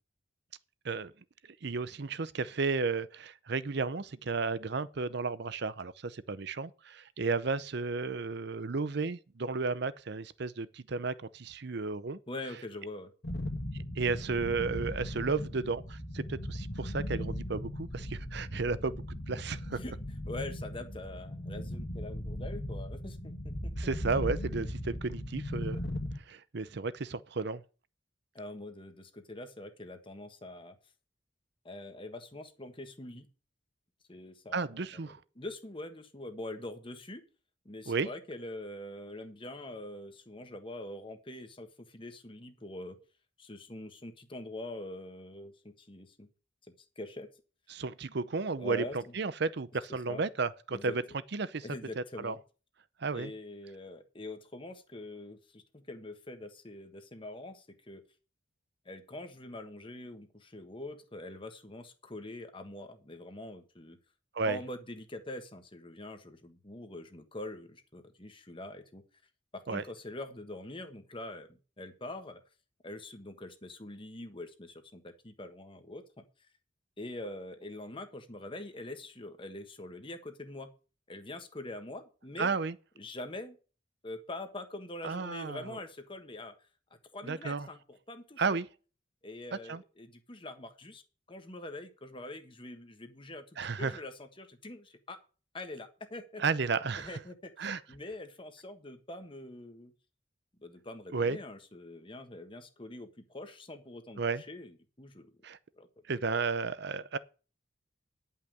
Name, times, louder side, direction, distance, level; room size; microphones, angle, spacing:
voice 1, 1.6-12.2 13.7-19.8 23.8-25.8 26.3-27.6 34.5-35.2 37.9-38.1 47.7-51.0 51.3-51.7 52.0-52.4 53.0-53.3 64.3-64.6 69.7-69.8 82.4-82.7 85.0-85.8 87.2-87.7 88.4-88.7 89.7-89.8 93.6-94.0 96.4-97.2 97.6-97.8 101.1-101.4 104.2-104.4 105.4-105.6 106.1-107.2, right 4 dB, 60° right, 0.7 m, -33 dB
voice 2, 12.3-13.1 19.8-19.9 20.3-23.7 28.3-30.8 31.6-33.3 34.1-34.9 35.3-37.2 37.6-43.0 43.4-46.3 47.0-47.3 48.6-49.1 50.1-50.2 50.7-51.0 51.6-52.4 53.1-58.0 58.8-64.0 64.4-69.0 69.5-72.4 72.8-76.0 76.4-76.5 77.0-80.7 81.1-82.5 83.0-83.6 84.0-86.5 87.1-88.5 89.2-91.0 91.3-95.2 95.5-96.4 97.0-99.9 100.6-105.3 105.8-105.9, left 1 dB, 25° left, 1.4 m, -44 dB
sound 1, 13.2-26.2, left 1 dB, 55° left, 2.0 m, -38 dB
10.5 x 5.7 x 7.6 m
head